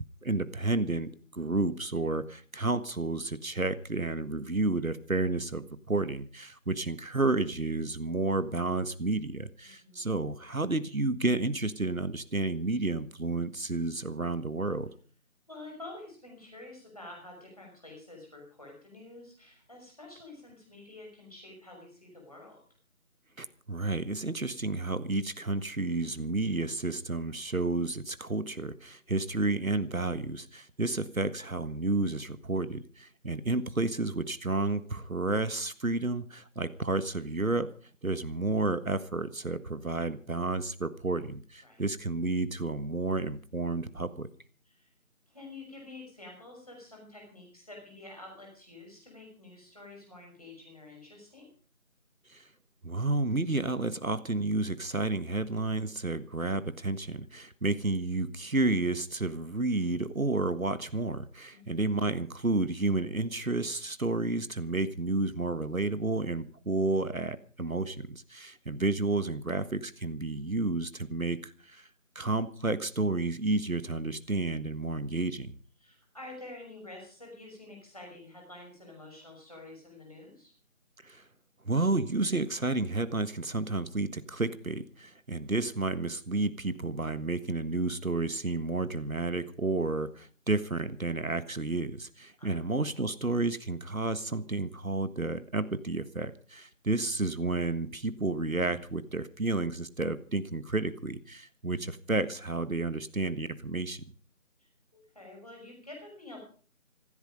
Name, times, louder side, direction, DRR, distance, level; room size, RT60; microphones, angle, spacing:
voice 1, 0.2-14.9 23.4-37.7 38.0-44.3 52.3-52.5 52.8-71.9 72.1-75.5 81.0-81.2 81.7-104.0, right 2 dB, 70° right, 13 dB, 1.5 m, -31 dB
voice 2, 9.6-10.1 15.5-22.6 41.6-41.9 44.6-44.9 45.3-51.5 61.5-61.9 75.8-80.5 92.4-92.6 104.6-106.4, left 2 dB, 25° left, 0 dB, 5.9 m, -48 dB
16.5 x 15.0 x 5.3 m, 0.42 s
figure-of-eight pair, 175°, 42 cm